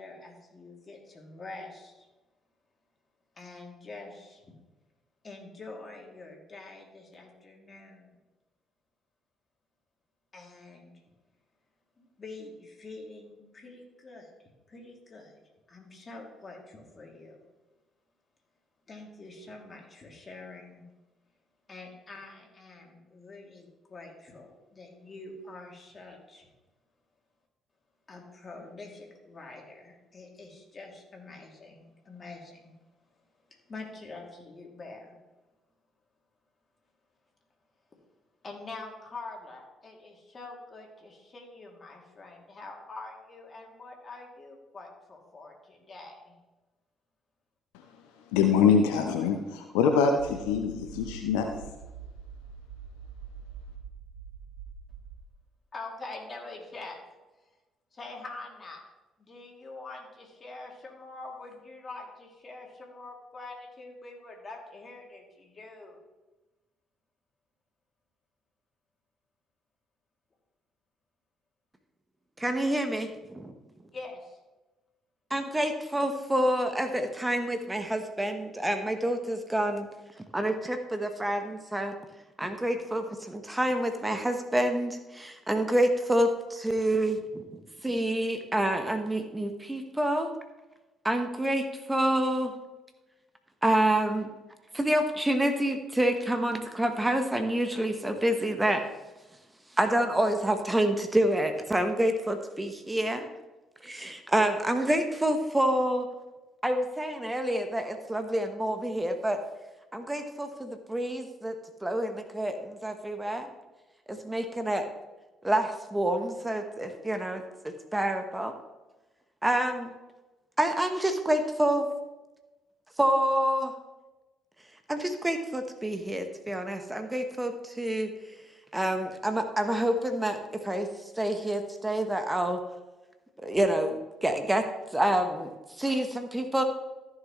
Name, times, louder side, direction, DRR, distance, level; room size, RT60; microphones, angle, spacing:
voice 1, 0.0-2.1 3.3-4.5 5.2-8.2 10.3-11.0 12.0-15.4 15.7-17.4 18.9-20.8 21.7-26.5 28.1-32.7 33.5-35.2 38.4-46.4 55.7-57.1 57.9-58.9 59.2-66.0 73.9-74.4, left 3 dB, 35° left, 0 dB, 2.8 m, -45 dB
voice 2, 48.3-51.5, left 6 dB, 75° left, 4 dB, 0.7 m, -24 dB
sound 1, 50.2-55.3, right 6 dB, 80° right, 0.6 m, -45 dB
voice 3, 72.4-73.5 75.3-79.9 80.3-81.9 82.4-90.3 91.0-92.5 93.6-94.3 94.7-98.8 99.8-103.3 103.8-106.1 106.6-109.4 109.9-113.5 114.1-114.9 115.4-118.5 119.4-119.9 120.6-121.9 123.0-123.7 124.9-128.1 128.7-130.9 131.2-132.6 133.4-134.7 134.9-135.5 135.8-136.6, right 1 dB, 15° right, 7 dB, 1.2 m, -28 dB
14.5 x 6.6 x 3.2 m, 1.1 s
hypercardioid pair, 45°, 0 cm